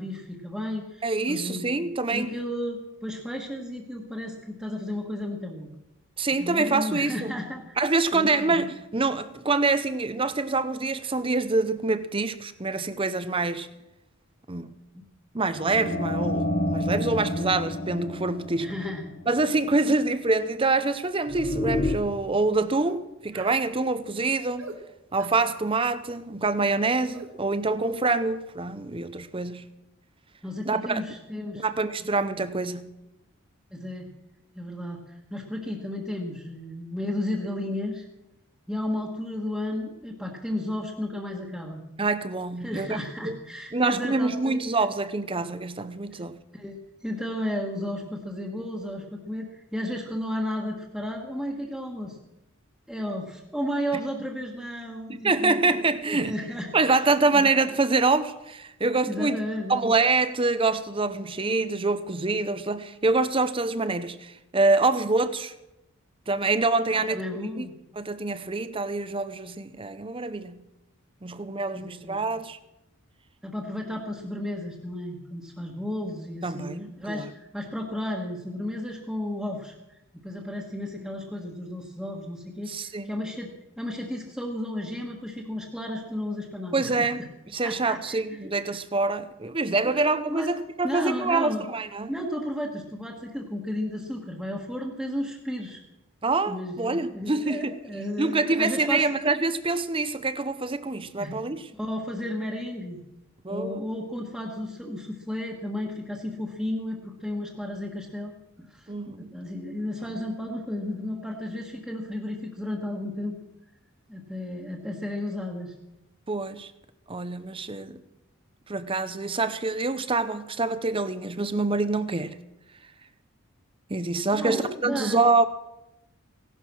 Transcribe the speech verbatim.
bife fica bem, É isso, e, sim, e também. aquilo depois fechas e aquilo parece que estás a fazer uma coisa muito boa. Sim, também Não... faço isso. Às vezes quando é, mas não, quando é assim, nós temos alguns dias que são dias de, de comer petiscos, comer assim coisas mais, mais leves, mais, ou, mais leves ou mais pesadas, depende do que for o petisco. Mas assim coisas diferentes. Então às vezes fazemos isso, wraps ou, ou de atum, fica bem, atum, ovo cozido, alface, tomate, um bocado de maionese, ou então com frango, frango e outras coisas. Nós aqui Dá para, temos, temos, dá para misturar muita coisa. pois é, é verdade. Nós por aqui também temos eh, meia dúzia de galinhas e há uma altura do ano, epá, que temos ovos que nunca mais acabam. Ai, que bom. Eu gosto. A Nós certa comemos altura, muitos ovos aqui em casa, gastamos muitos ovos. então é os ovos para fazer bolos, ovos para comer, e às vezes quando não há nada preparado, oh mãe, o que é que é o almoço? É ovos. Oh mãe, ovos outra vez não, não sei o quê. Mas há tanta maneira de fazer ovos. Eu gosto muito de Exatamente. omelete, gosto de ovos mexidos, ovo cozido. ovos to- Eu gosto de ovos de todas as maneiras. Eh, ovos rotos, também. Ainda ontem à Ah, noite também é bom. comi, batatinha frita, ali os ovos assim. É uma maravilha. Uns cogumelos misturados. Dá para aproveitar para sobremesas também, quando se faz bolos e assim. Também, Vais, claro. vais procurar sobremesas com ovos. Depois aparece imenso aquelas coisas dos doces de ovos, não sei o quê, que é uma, Sim. chate- é uma chatice que só usam a gema, depois ficam as claras que tu não usas para nada. Pois é, isso é chato, sim, deita-se fora. Mas deve haver alguma coisa que fica a fazer Não, com elas não. também, não é? Não, tu aproveitas, tu bates aquilo com um bocadinho de açúcar, vai ao forno, tens uns suspiros. Ah, Mas olha, eh, nunca eh, tive às essa vezes ideia, faz, mas às vezes penso nisso. O que é que eu vou fazer com isto? Vai para o lixo? ou fazer merengue, ou, Oh, ou quando fazes o, su- o soufflé também, que fica assim fofinho, é porque tem umas claras em castelo. hum. Assim, ainda se vai usando para algumas coisas, mas a maior parte das vezes fica no frigorífico durante algum tempo até, até serem usadas. Pois, olha, mas eh, por acaso, e sabes que eu, eu gostava, gostava de ter galinhas, mas o meu marido não quer. E disse, nós gastamos Não, tantos dá. ovos.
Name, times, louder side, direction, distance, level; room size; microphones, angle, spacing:
voice 1, 0.0-1.7 2.1-5.7 6.4-7.8 8.1-8.7 18.6-19.1 30.4-31.6 33.7-34.1 34.5-38.0 38.7-41.8 42.6-44.6 46.5-52.2 52.9-55.6 56.1-57.0 57.3-57.5 59.0-60.0 66.9-67.7 71.7-72.3 73.4-79.7 80.2-83.5 83.8-87.2 87.6-88.5 89.8-90.0 90.3-90.5 90.8-91.7 92.1-95.8 96.5-99.0 101.2-101.4 101.7-103.0 103.5-108.3 108.7-113.4 114.1-115.7 124.3-125.2, left 1 dB, ahead, 1.6 m, -33 dB
voice 2, 1.0-2.3 6.2-7.3 7.8-13.7 14.5-14.7 15.3-18.7 19.3-24.7 25.1-29.6 30.6-31.0 31.5-32.9 42.0-43.0 43.2-43.4 43.7-46.3 55.2-56.4 56.7-59.4 59.7-65.5 66.3-67.2 67.6-67.7 68.0-70.6 71.2-72.6 76.4-77.3 82.7-83.2 86.7-87.3 87.5-92.1 96.2-97.8 98.2-101.7 103.4-103.8 108.9-109.3 116.3-116.7 117.1-118.0 118.7-122.3 123.9-125.5, right 3 dB, 25° right, 0.7 m, -26 dB
sound 1, 15.5-19.5 21.3-21.9, left 1 dB, 40° left, 1.5 m, -29 dB
sound 2, 21.1-21.3 21.7-21.9 22.7-23.0 23.3-23.6 24.6-24.8 25.2-25.4 27.1-27.3, right 3 dB, 75° right, 1.8 m, -43 dB
17.0 x 11.5 x 6.1 m
head